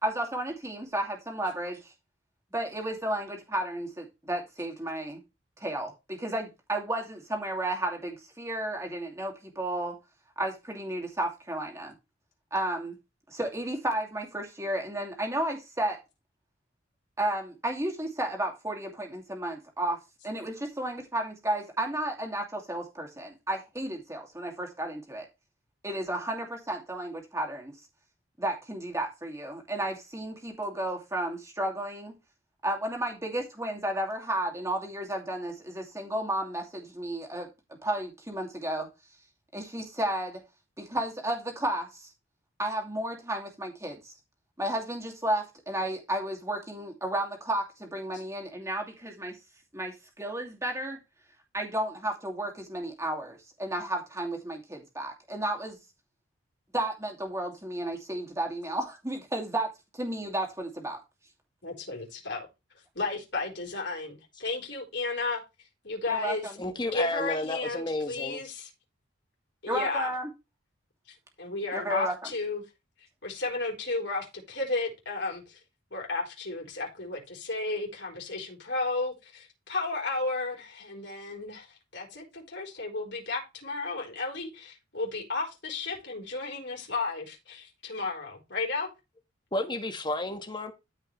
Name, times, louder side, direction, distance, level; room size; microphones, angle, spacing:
voice 1, 0.0-1.9 2.5-5.2 5.6-10.0 10.4-11.9 12.5-13.0 13.3-16.0 17.2-20.0 20.2-25.3 25.8-27.7 28.4-32.1 32.6-37.5 37.8-38.9 39.5-40.4 40.8-42.1 42.6-44.1 44.6-49.4 49.7-51.0 51.5-55.8 56.7-61.0 66.1-66.5 69.7-70.3 71.7-72.1, right 1 dB, 15° right, 2.6 m, -33 dB
voice 2, 61.6-62.5 62.9-65.4 65.8-66.5 66.9-68.7 69.6-70.1 71.4-72.6 73.2-75.6 75.9-88.9, left 3 dB, 60° left, 4.3 m, -33 dB
voice 3, 66.6-68.4 89.5-90.7, left 2 dB, 25° left, 1.5 m, -31 dB
13.5 x 5.6 x 3.3 m
head